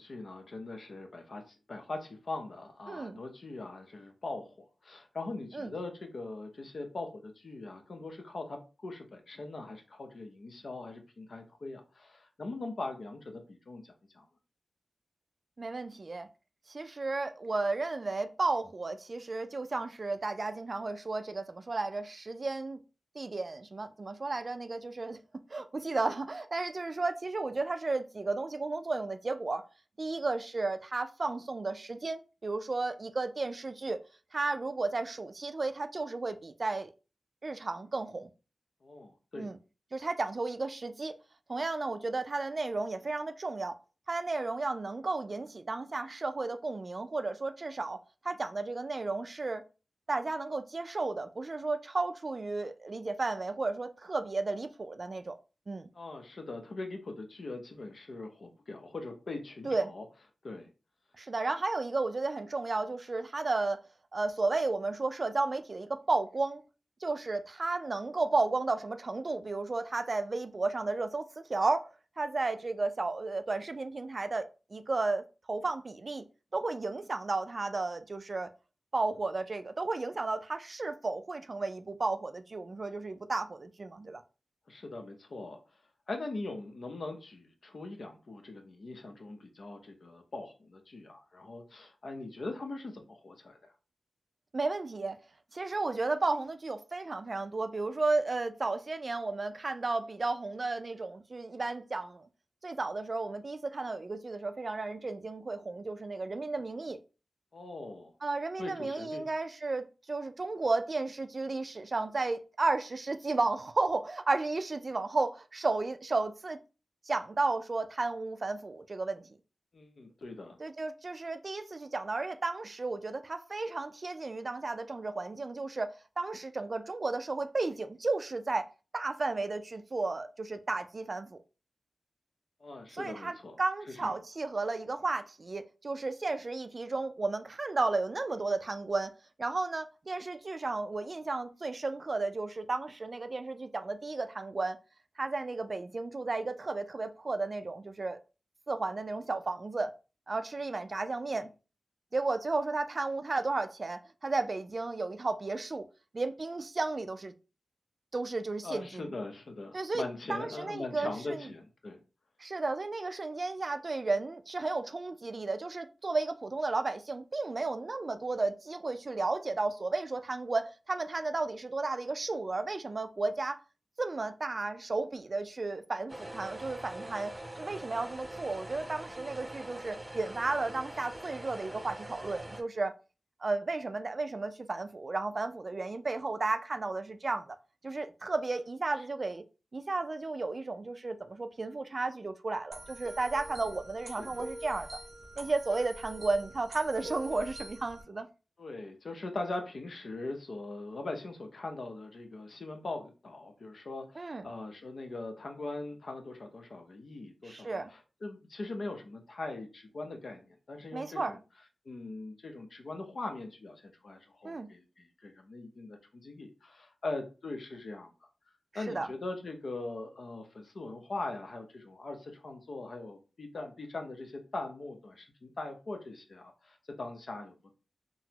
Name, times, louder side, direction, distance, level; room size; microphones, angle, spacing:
voice 1, 0.0-4.5 4.8-14.3 38.8-39.5 55.9-60.0 60.4-60.7 84.7-85.6 86.1-93.6 107.5-108.1 108.6-109.2 119.7-120.6 132.6-133.6 133.9-134.2 151.3-151.5 158.6-162.0 188.9-189.0 194.2-194.4 198.6-211.4 211.9-218.1 218.7-227.7, left 2 dB, 75° left, 0.7 m, -41 dB
voice 2, 2.9-3.2 5.5-5.7 15.6-16.3 16.7-22.8 23.2-29.6 30.0-34.0 34.3-36.9 37.4-38.3 39.4-39.6 39.9-41.1 41.5-43.8 44.1-48.0 48.2-49.6 50.1-55.4 55.7-55.9 59.6-59.9 61.2-63.8 64.1-66.6 67.0-71.9 72.2-76.2 76.5-78.5 78.9-84.2 94.5-95.2 95.5-102.3 102.6-107.0 108.2-116.6 117.1-119.3 120.6-128.7 128.9-131.4 132.9-139.1 139.4-144.8 145.2-148.2 148.7-149.9 150.3-151.5 152.1-155.9 156.1-157.3 158.1-159.1 159.7-161.5 162.4-173.6 174.0-177.3 177.6-182.9 183.4-187.6 187.8-189.4 189.7-195.0 195.4-198.3 204.2-204.5 207.4-207.9 210.9-211.4 214.4-214.7 218.9-219.1, right 3 dB, 55° right, 0.3 m, -33 dB
sound 1, 176.1-182.6, right 1 dB, 20° right, 0.6 m, -44 dB
sound 2, 192.7-198.0, right 1 dB, 85° right, 0.7 m, -45 dB
3.8 x 2.0 x 2.8 m
cardioid pair, 45°, 0 cm